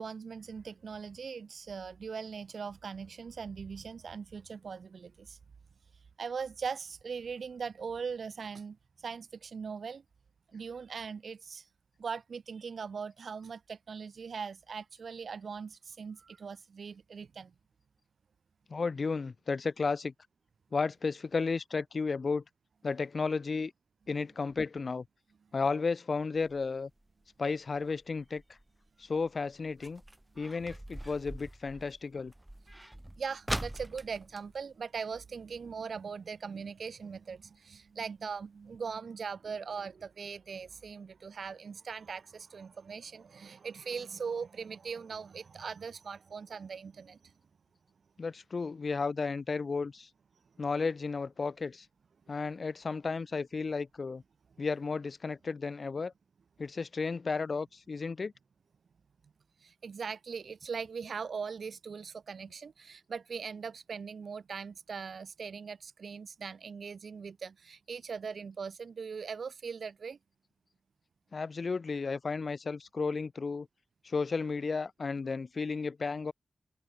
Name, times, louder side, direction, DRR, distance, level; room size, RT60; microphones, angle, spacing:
voice 1, 0.0-5.4 6.2-10.0 10.5-11.7 12.0-17.5 33.2-47.3 59.2-59.3 59.6-70.2, right 5 dB, 75° right, 7.9 m, -40 dB
voice 2, 18.7-20.1 20.7-22.4 22.8-23.7 24.1-25.0 25.5-26.9 27.4-28.4 29.0-30.0 30.4-32.3 48.2-50.1 50.6-51.9 52.3-54.2 54.6-56.1 56.6-58.3 71.3-73.7 74.0-76.3, left 4 dB, 50° left, 2.7 m, -33 dB
sound 1, 26.3-35.6 35.9-36.0 36.3-36.6 37.2-37.3 37.8-37.9 38.2-38.3 38.6-38.7, right 1 dB, 10° right, 6.0 m, -43 dB
open air
wide cardioid pair, 135°, 0 cm